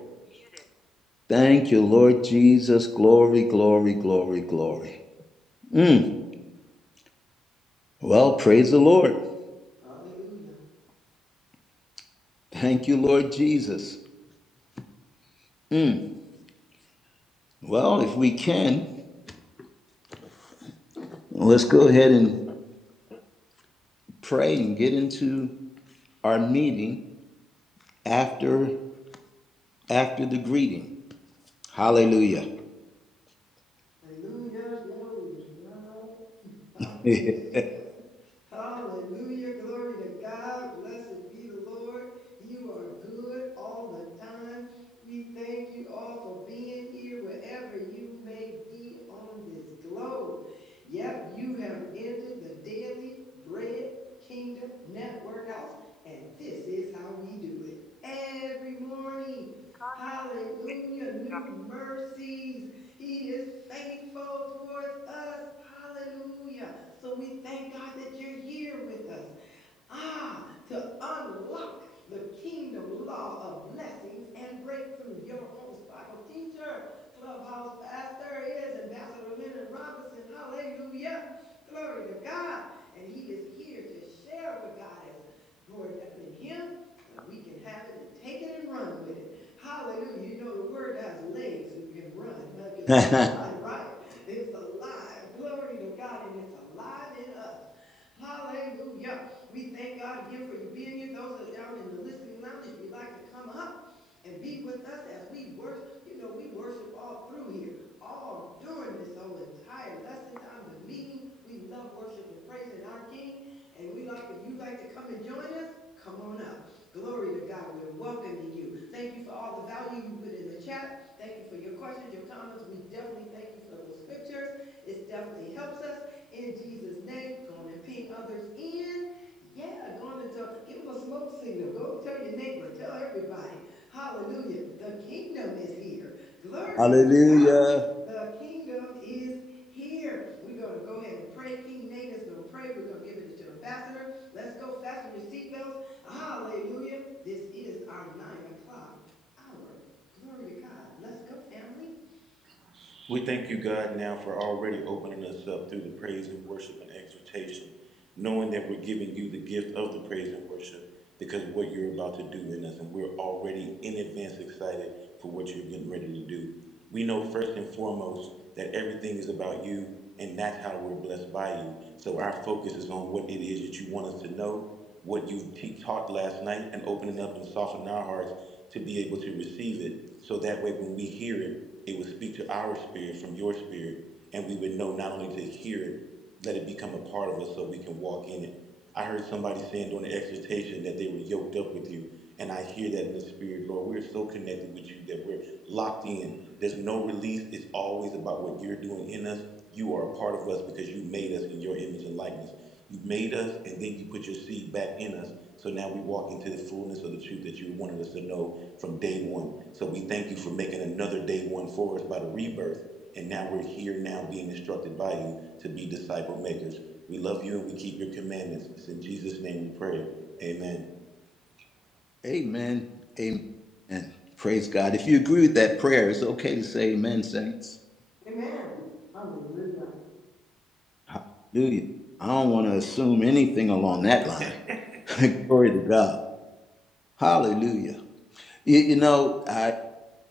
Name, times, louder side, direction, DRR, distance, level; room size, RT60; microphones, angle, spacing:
voice 1, 1.3-5.0 5.7-6.0 8.0-9.1 12.5-14.0 15.7-16.0 17.6-18.8 20.6-22.3 24.2-25.5 26.2-27.0 28.1-28.7 29.9-30.8 31.7-32.5 37.0-37.2 59.8-60.0 92.9-93.3 136.8-137.8 222.2-222.8 223.2-223.4 223.9-224.1 224.4-227.8 231.1-231.2 231.5-231.8 232.2-234.5 235.1-236.2 237.2-238.0 238.4-239.7, left 2 dB, 20° left, 8 dB, 0.5 m, -21 dB
voice 2, 9.8-10.6 34.0-36.2 36.4-37.9 38.5-53.9 54.2-57.7 58.0-59.5 59.7-76.8 77.1-86.7 87.1-107.7 108.0-115.7 116.0-148.9 149.4-149.8 150.1-152.3 228.2-228.8 229.1-229.9, left 1 dB, 60° left, -8 dB, 2.2 m, -40 dB
voice 3, 152.5-157.7 158.2-160.8 161.2-164.9 165.2-166.5 166.9-168.3 168.6-169.9 170.2-171.7 172.0-174.6 175.0-178.3 178.7-179.9 180.2-181.5 181.9-184.0 184.3-185.9 186.4-188.5 188.9-192.0 192.4-199.4 199.7-202.5 202.9-205.3 205.6-208.5 208.8-212.8 213.1-216.8 217.1-220.1 220.4-220.8 234.2-235.2, right 3 dB, 50° right, 5 dB, 1.1 m, -34 dB
8.3 x 5.5 x 2.9 m, 1.1 s
hypercardioid pair, 65°, 0 cm